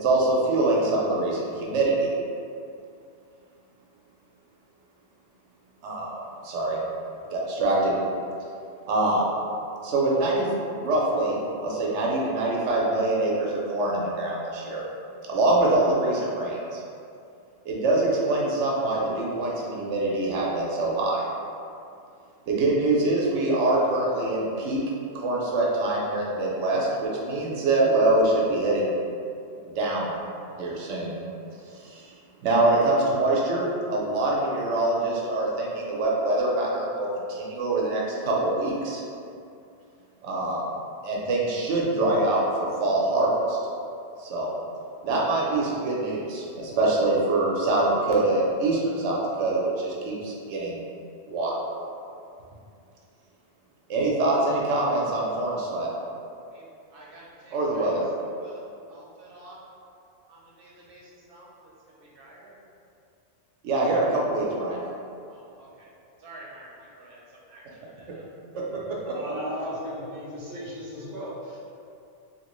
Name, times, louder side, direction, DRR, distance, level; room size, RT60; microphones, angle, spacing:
voice 1, 0.0-2.1 5.8-6.8 7.3-8.0 8.9-9.3 9.8-10.5 10.8-14.8 15.3-16.8 17.6-21.3 22.5-24.8 25.1-28.9 29.8-30.2 30.6-31.2 31.7-32.1 32.4-39.0 40.2-40.6 41.0-43.6 44.2-44.5 45.0-50.8 51.3-51.6 53.9-55.9 57.5-58.0 63.6-64.8 69.1-69.2, right 2 dB, 80° right, -3 dB, 0.9 m, -24 dB
voice 2, 56.4-59.6 60.3-62.6 65.3-65.9 66.2-68.2, right 1 dB, 60° right, -5 dB, 0.9 m, -50 dB
voice 3, 69.0-71.6, equal, 20° right, -8 dB, 0.5 m, -36 dB
2.9 x 2.8 x 3.0 m, 2.5 s
omnidirectional pair, 1.2 m